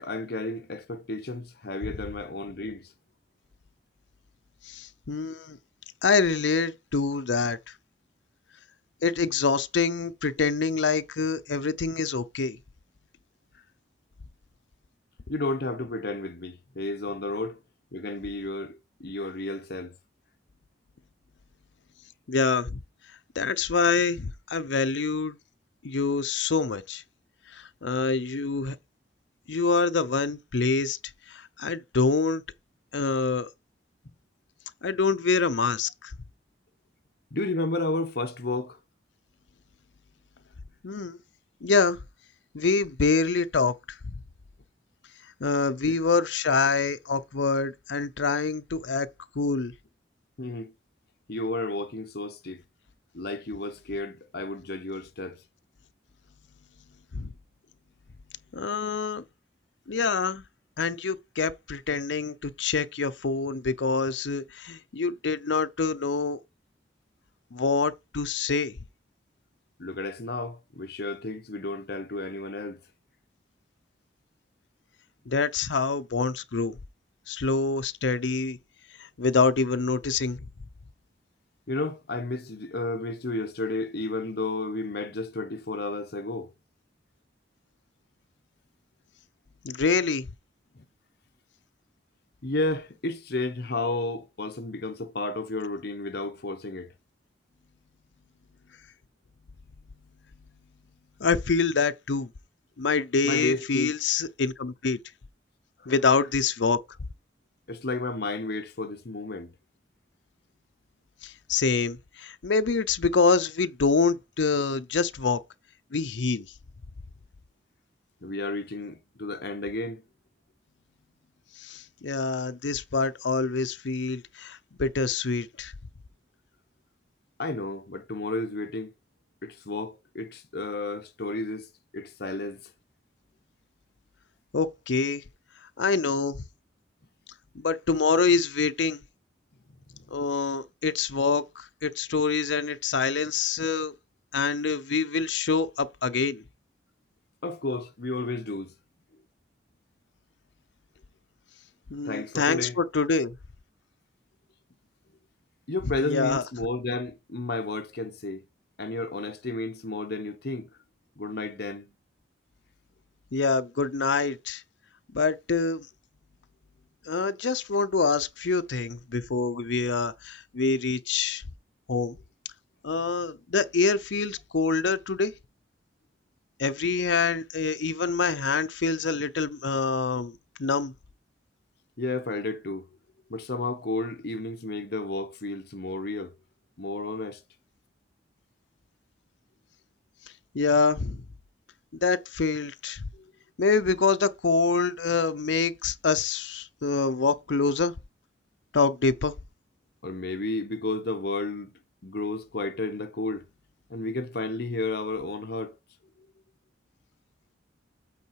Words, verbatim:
I'm carrying expectations heavier than my own dreams. Hmm, I relate to that. It's exhausting pretending like uh, everything is okay. You don't have to pretend with me. He is on the road. You can be your your real self. Yeah, that's why I valued you so much. Uh, you you are the one placed. I don't uh, I don't wear a mask. Do you remember our first walk? Hmm. Yeah, we barely talked. Uh, we were shy, awkward, and trying to act cool. Mhm. You were walking so stiff, like you were scared I would judge your steps. Uh, yeah, and you kept pretending to check your phone because uh, you did not uh, know what to say. Look at us now. We share things we don't tell to anyone else. That's how bonds grow. Slow, steady, without even noticing. You know, I missed uh, missed you yesterday, even though we met just twenty-four hours ago. Really? Yeah, it's strange how person becomes a part of your routine without forcing it. I feel that too. My My day days feels feels incomplete without this walk. it's like my mind waits for this moment. Same. Maybe it's because we don't uh, just walk, we heal. We are reaching to the end again. Yeah, this part always feels bittersweet. I know, but tomorrow is waiting. Its walk, its uh, stories, is its silence. Okay, I know, but tomorrow is waiting. Uh, its walk, its stories, and its silence, uh, and we will show up again. Of course, we always do. Hmm, Thanks for thanks today. for today. Your presence Yeah, means more than my words can say, and your honesty means more than you think. Good night, then. yeah, good night. But uh, uh, just want to ask few things before we uh, we reach home. Uh, the air feels colder today. Every hand, uh, even my hand feels a little um numb. Yeah, I felt it too. But somehow cold evenings make the walk feels more real, more honest. Yeah, that felt maybe because the cold uh, makes us uh, walk closer, talk deeper. Or maybe because the world grows quieter in the cold, and we can finally hear our own hearts.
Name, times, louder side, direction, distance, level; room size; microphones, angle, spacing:
voice 1, 0.0-2.9 15.3-17.6 17.9-19.9 37.3-38.8 45.9-46.0 50.4-50.7 51.3-52.6 53.1-55.4 69.8-72.8 81.7-86.5 92.4-96.9 103.2-103.9 105.8-105.9 107.7-109.5 118.2-120.0 127.4-128.9 129.4-131.7 131.9-132.7 139.9-140.0 147.4-148.7 152.0-152.8 155.7-158.4 158.8-160.7 161.2-161.9 172.9-173.0 182.0-182.9 183.3-186.3 186.8-187.4 200.0-201.7 202.0-203.5 203.9-205.8, left 2 dB, 60° left, 1.0 m, -32 dB
voice 2, 4.6-5.6 6.0-7.6 9.0-12.6 22.3-22.8 23.4-25.4 25.8-27.0 27.5-28.8 29.5-31.0 31.3-32.4 32.9-33.5 34.8-36.1 40.8-41.2 41.6-42.0 42.5-44.1 45.4-49.1 49.4-49.7 57.1-57.3 58.5-59.2 59.9-60.4 60.8-66.4 67.5-68.7 75.3-76.7 77.3-78.6 79.2-80.5 89.6-90.3 101.2-102.3 102.8-105.0 105.9-106.8 111.2-115.4 115.9-116.4 121.6-125.7 134.5-135.2 135.8-136.4 137.5-139.0 140.1-143.9 144.3-146.4 151.9-153.3 156.0-156.4 163.3-164.6 165.1-165.9 167.1-171.4 171.9-172.2 172.8-175.3 176.6-180.3 180.6-180.9 190.5-191.2 192.0-193.0 193.6-197.9 198.7-199.3, left 4 dB, 80° left, 0.6 m, -26 dB
8.5 x 4.0 x 4.6 m
head